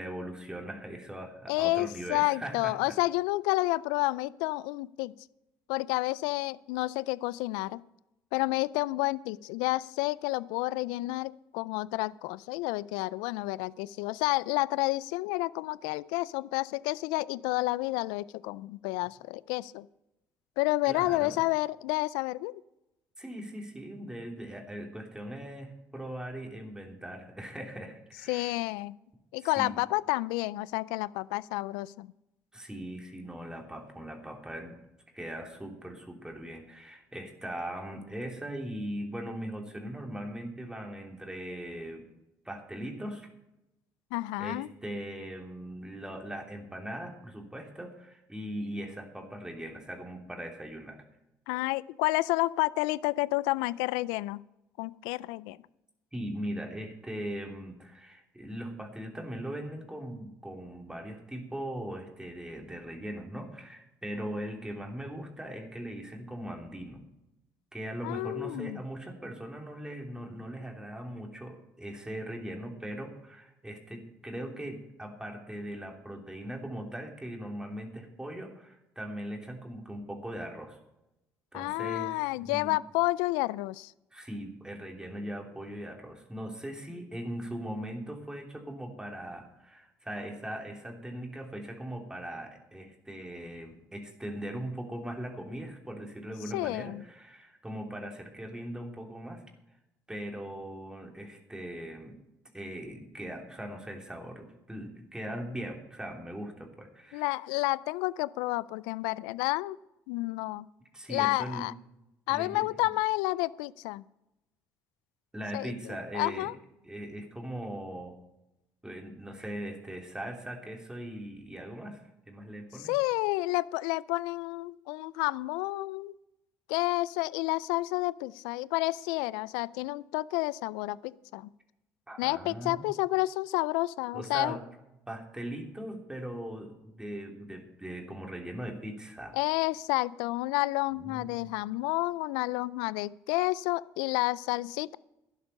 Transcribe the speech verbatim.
evoluciona eso a, a otro nivel. Exacto. O sea, yo nunca lo había probado. Me diste un tips, porque a veces no sé qué cocinar, pero me diste un buen tips. Ya sé que lo puedo rellenar con otra cosa y debe quedar bueno, verá que sí. O sea, la tradición era como que el queso, un pedazo de queso y ya, y toda la vida lo he hecho con un pedazo de queso. Pero verá, debe Claro. saber, debe saber bien. Sí, sí, sí. De, de- la cuestión es probar e inventar. Sí. Y con la Sí, papa también, o sea que la papa es sabrosa. sí, sí, no, la papa, con la papa queda súper, súper bien. Está mm, esa y bueno, mis opciones normalmente van entre pastelitos. Ajá. Este, mm, lo- las empanadas, por supuesto, y, y esas papas rellenas, o sea, como para desayunar. Ay, ¿cuáles son los pastelitos que te gustan más? ¿Qué relleno? ¿Con qué relleno? Sí, mira, este, mm, los pastelitos también lo venden con, con varios tipos, este, de, de rellenos, ¿no? Pero el que más me gusta es que le dicen como andino, que a lo mejor, no sé, a Ah, muchas personas no, le, no, no les agrada mucho ese relleno, pero este, creo que aparte de la proteína como tal, que normalmente es pollo, también le echan como que un poco de arroz. Entonces, ah, lleva mm, pollo y arroz. sí, el relleno lleva pollo y arroz. No sé si en su momento fue hecho como para, o sea, esa, esa técnica fue hecha como para este, extender un poco más la comida, por decirlo de alguna manera, Sí. como para hacer que rinda un poco más, pero este, eh, queda, o sea, no sé, el sabor l- queda bien, o sea, me gusta, pues. La, la tengo que probar porque en verdad no. Sí, La, eso l- a, a mí me gusta le, más la de pizza. La de Sí, pizza ajá. eh, eh, es como, eh, no sé, este, salsa, queso y, y algo más. ¿Qué más le Sí, ponen? le, po- le ponen un jamón, queso y la salsa de pizza. Y pareciera, o sea, tiene un toque de sabor a pizza. No es pizza, Ah, pizza, pero son sabrosas. O o sea, sea, pastelitos, pero de, de, de como relleno de pizza. exacto, una lonja de Mm. jamón, una lonja de queso y la salsita.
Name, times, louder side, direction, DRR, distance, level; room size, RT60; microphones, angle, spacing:
voice 1, 0.0-3.0 20.8-21.4 23.2-28.5 29.4-29.8 32.5-34.8 35.1-42.0 42.4-43.3 44.4-51.0 56.1-67.0 67.7-80.8 81.5-82.7 84.1-99.4 100.1-102.2 102.5-107.3 110.9-111.7 112.3-112.7 115.3-116.5 116.8-118.1 118.8-122.0 122.3-123.0 132.1-132.8 134.1-134.6 135.1-139.4 140.9-141.4, right 1 dB, 10° right, 2 dB, 3.1 m, -40 dB
voice 2, 1.5-5.1 5.7-7.8 8.3-19.9 20.6-22.6 28.3-29.0 29.3-32.1 44.1-44.7 51.5-54.4 54.8-55.6 68.0-68.8 81.5-83.9 96.5-97.0 107.1-109.8 110.1-110.7 111.1-111.7 112.3-114.0 115.5-115.7 116.1-116.5 122.8-126.1 126.7-131.5 132.2-134.6 139.3-145.0, left 20 dB, 85° left, 21 dB, 0.4 m, -30 dB
12.0 x 11.0 x 5.5 m, 0.91 s
supercardioid pair, 65°, 8 cm